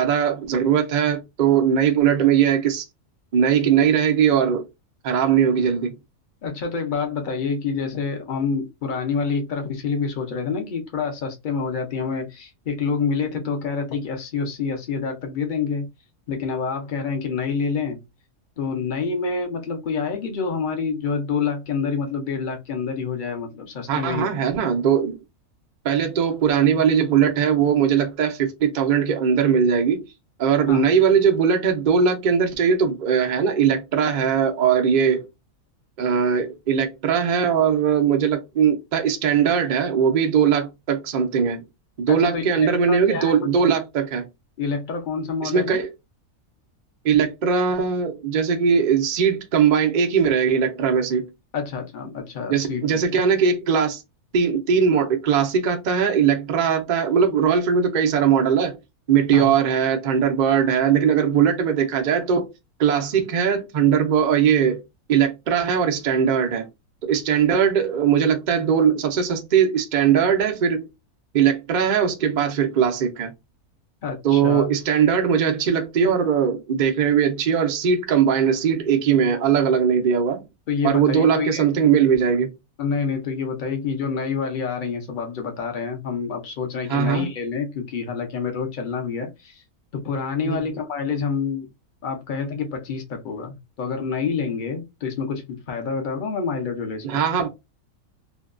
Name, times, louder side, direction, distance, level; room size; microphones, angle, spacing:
voice 1, 0.0-2.8 3.3-4.6 5.0-5.9 23.9-25.2 25.8-30.0 30.4-35.3 36.0-41.6 42.0-44.2 45.4-45.9 47.0-51.3 52.5-54.0 54.3-58.8 59.1-62.5 62.8-64.8 65.1-66.7 67.0-70.9 71.3-73.3 74.2-80.5 80.8-82.5 86.9-87.3 90.5-90.6 97.0-97.5, right 7 dB, 90° right, 0.4 m, -20 dB
voice 2, 6.4-15.9 16.3-18.0 18.6-24.5 30.7-30.9 42.1-43.5 44.6-45.8 51.5-53.0 59.3-59.5 74.0-74.7 80.7-81.7 82.8-89.6 89.9-91.7 92.0-97.2, left 5 dB, 60° left, 0.5 m, -27 dB
2.7 x 2.2 x 2.4 m
omnidirectional pair, 1.6 m